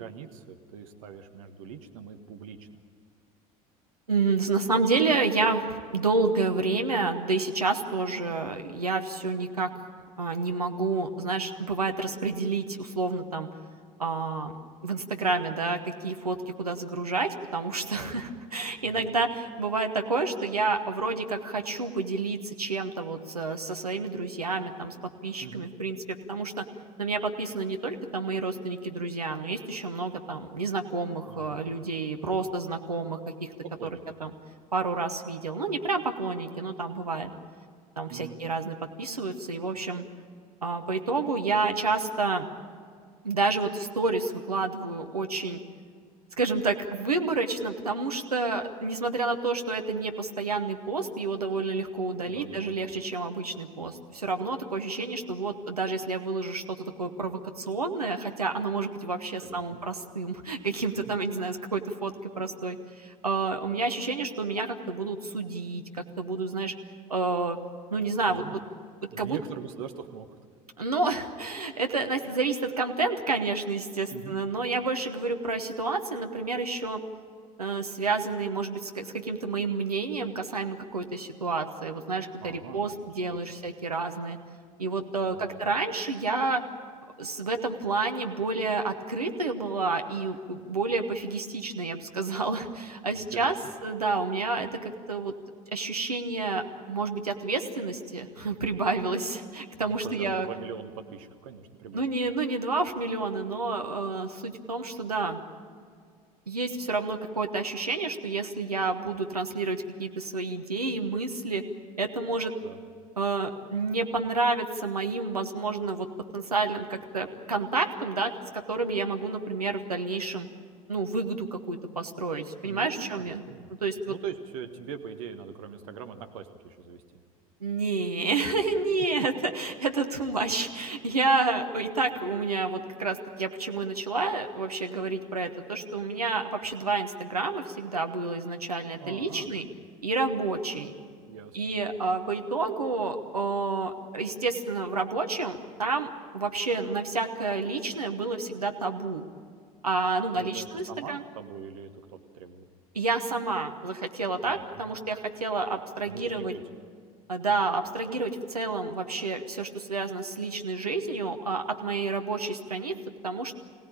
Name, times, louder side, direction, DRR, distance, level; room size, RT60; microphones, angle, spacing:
voice 1, 0.0-2.7 17.9-18.2 18.8-19.1 25.4-25.7 31.3-31.5 33.8-34.0 38.1-38.4 52.2-52.8 59.4-59.8 61.1-61.2 68.3-68.5 69.1-70.4 74.1-74.4 82.4-82.8 83.3-83.4 85.2-85.6 93.1-93.7 99.8-102.1 112.6-112.8 122.6-123.7 124.1-127.2 139.0-139.5 141.2-141.7 150.3-152.7 154.4-155.0 156.0-156.6, right 8 dB, 65° right, 7 dB, 1.5 m, -42 dB
voice 2, 4.1-9.7 10.2-13.5 14.0-14.5 14.8-24.9 25.2-26.6 27.0-33.5 34.2-34.3 34.7-37.3 38.0-40.0 40.6-42.5 43.2-45.6 46.4-66.7 67.1-67.6 67.9-68.6 69.2-69.4 70.8-77.0 77.6-84.4 84.8-86.6 87.2-93.5 93.8-95.3 95.7-100.5 101.9-105.4 106.5-111.6 112.0-112.5 113.2-116.1 116.3-120.5 120.9-123.4 123.8-124.2 127.6-139.7 140.0-140.9 141.5-149.2 149.8-151.2 152.9-156.5 157.3-162.9 163.2-163.5, right 3 dB, 85° right, 5 dB, 1.2 m, -29 dB
25.0 x 17.0 x 8.8 m, 2.1 s
figure-of-eight pair, 65°, 19 cm